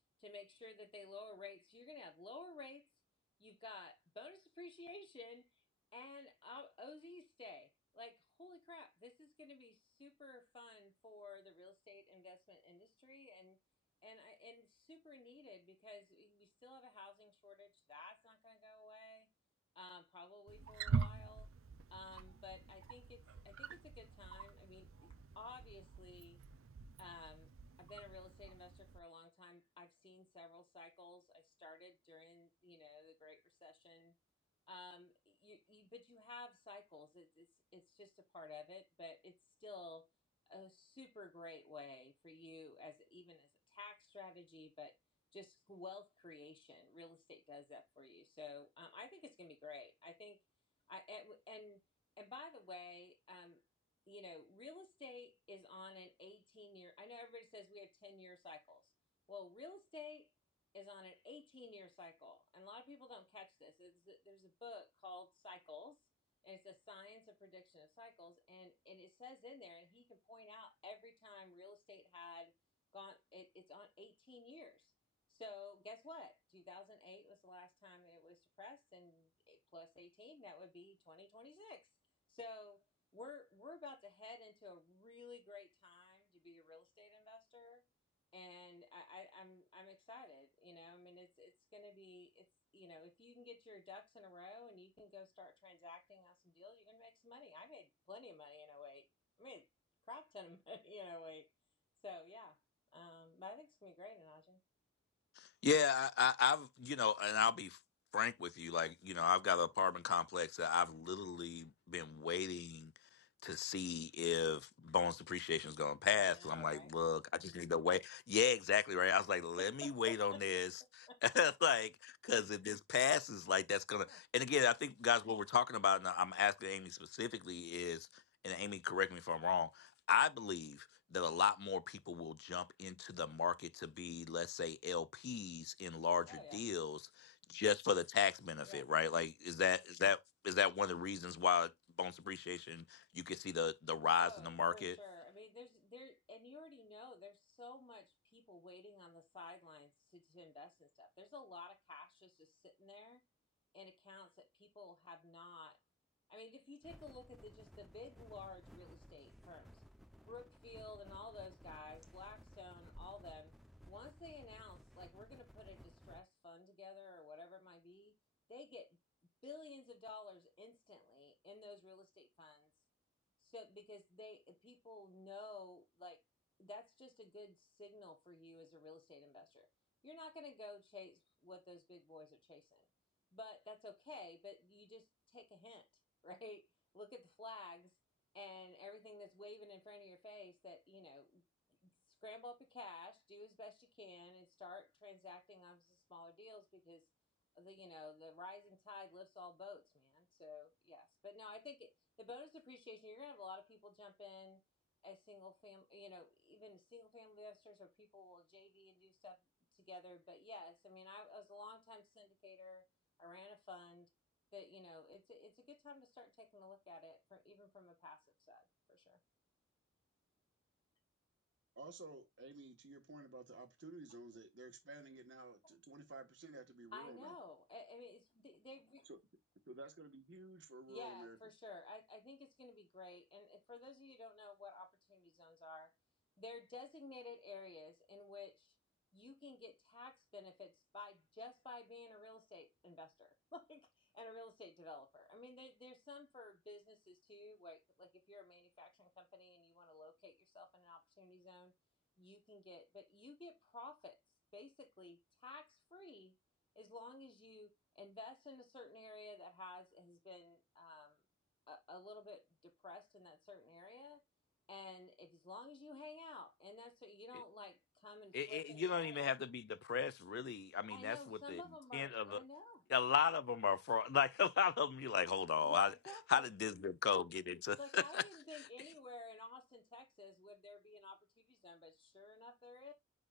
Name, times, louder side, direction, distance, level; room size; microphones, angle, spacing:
voice 1, 0.2-2.9 3.4-5.5 5.9-13.6 14.0-19.3 19.7-21.5 21.9-26.4 27.0-27.5 27.8-34.1 34.7-37.5 37.7-39.3 39.6-40.1 40.5-44.9 45.3-50.4 50.9-51.8 52.2-53.6 54.1-58.8 59.3-60.3 60.7-66.0 66.4-72.5 72.9-74.9 75.3-81.9 82.3-82.8 83.1-87.8 88.3-92.4 92.7-99.1 99.4-99.7 100.1-101.5 102.0-102.6 102.9-104.6 116.1-116.9 119.6-120.4 121.1-121.5 124.0-124.2 136.3-136.6 138.6-138.8 144.2-153.2 153.7-155.8 156.3-159.8 160.3-163.5 163.8-168.2 168.5-169.0 169.4-172.7 173.4-176.2 176.6-179.7 180.0-182.9 183.3-185.1 185.3-185.9 186.2-186.7 186.9-187.9 188.3-191.4 192.2-197.0 197.5-201.9 202.2-204.6 205.0-209.4 209.7-212.8 213.2-214.1 214.5-218.6 218.9-219.2 226.9-229.1 230.9-235.9 236.4-238.7 239.1-251.7 252.2-254.2 254.5-256.3 256.7-261.2 261.7-264.2 264.7-269.2 270.9-272.8 275.6-276.5 277.8-282.9, left 3 dB, 25° left, 1.2 m, -54 dB
Wild animals, 20.5-29.0, right 5 dB, 85° right, 0.5 m, -45 dB
voice 2, 105.6-107.8 108.1-112.9 113.4-128.1 128.4-130.8 131.1-141.7 142.0-145.0 268.3-271.2 271.5-271.6 271.9-272.4 272.9-275.9 276.3-278.2, left 7 dB, 55° left, 0.4 m, -35 dB
sound 1, 156.8-166.2, equal, ahead, 0.8 m, -60 dB
voice 3, 221.8-227.3 229.1-229.2 229.7-231.4, right 2 dB, 60° right, 1.5 m, -53 dB
10.0 x 4.0 x 2.5 m
head